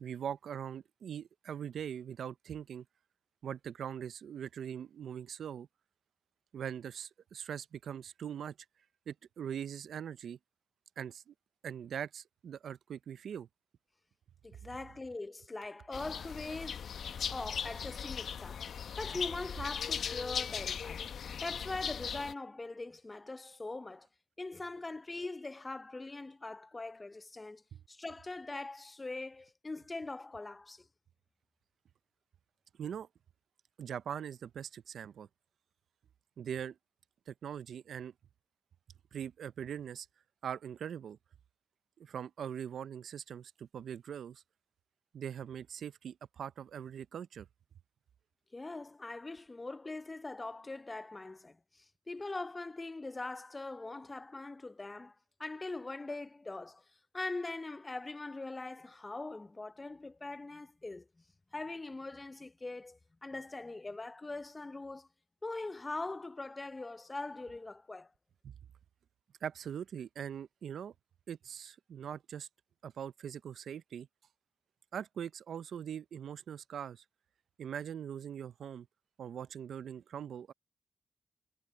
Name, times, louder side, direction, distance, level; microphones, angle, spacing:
voice 1, 0.0-2.8 3.4-5.7 6.5-8.6 9.1-10.4 11.0-11.3 11.6-13.5 27.7-27.8 32.8-33.1 33.8-35.3 36.4-36.8 37.3-38.1 39.1-40.1 40.4-41.2 42.0-44.4 45.1-47.5 68.4-68.5 69.4-70.9 71.3-72.5 72.8-74.1 74.9-77.0 77.6-78.9 79.2-80.5, right 8 dB, 80° right, 0.5 m, -41 dB
voice 2, 14.4-16.8 17.3-24.1 24.4-27.6 27.9-30.9 48.5-55.1 55.4-56.9 57.1-61.1 61.5-65.1 65.4-68.1, left 2 dB, 35° left, 0.7 m, -42 dB
sound 1, 15.9-22.3, left 7 dB, 80° left, 1.0 m, -38 dB
supercardioid pair, 45°, 0 cm